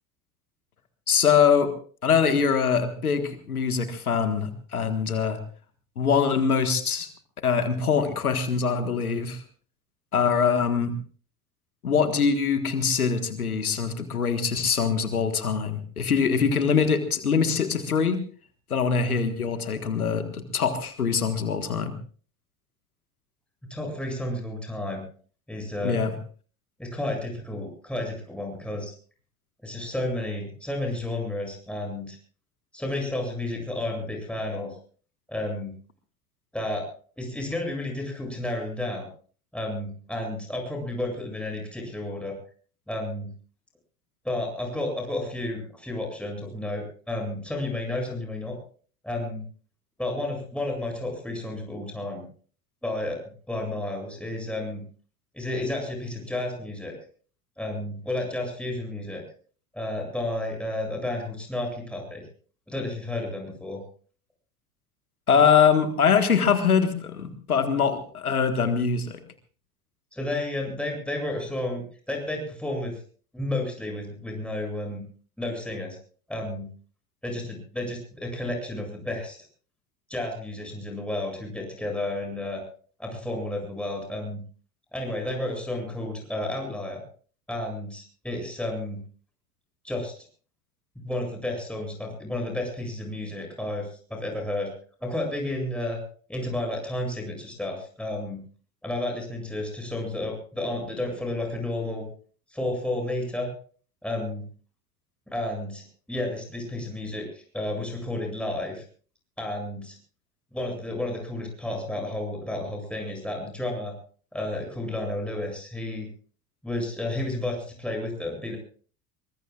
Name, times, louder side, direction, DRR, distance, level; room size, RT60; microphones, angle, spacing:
voice 1, 1.1-1.7 2.0-5.4 6.0-7.1 7.4-9.4 10.1-10.9 11.8-18.2 18.7-21.9 25.8-26.1 65.3-69.2, left 6 dB, 90° left, 9 dB, 1.7 m, -23 dB
voice 2, 23.7-25.0 25.5-26.0 26.8-28.9 29.6-32.2 32.7-34.7 35.3-35.7 36.5-36.8 37.2-39.1 39.5-42.3 42.9-43.3 44.2-48.6 49.0-49.4 50.0-52.2 52.8-53.2 53.5-54.8 55.3-57.0 57.6-59.2 59.7-62.2 62.7-63.8 70.1-73.0 73.3-75.0 75.4-76.0 76.3-76.7 77.2-79.4 80.1-82.6 83.0-84.4 84.9-87.0 87.5-89.0 89.8-90.1 91.0-94.7 95.0-96.0 96.3-98.4 98.8-102.0 102.5-103.5 104.0-104.4 105.3-108.8 109.4-110.0 110.5-113.9 114.3-116.1 116.6-118.6, left 1 dB, 5° left, 2 dB, 8.0 m, -31 dB
23.5 x 22.0 x 2.4 m, 0.42 s
hypercardioid pair, 75°, 43 cm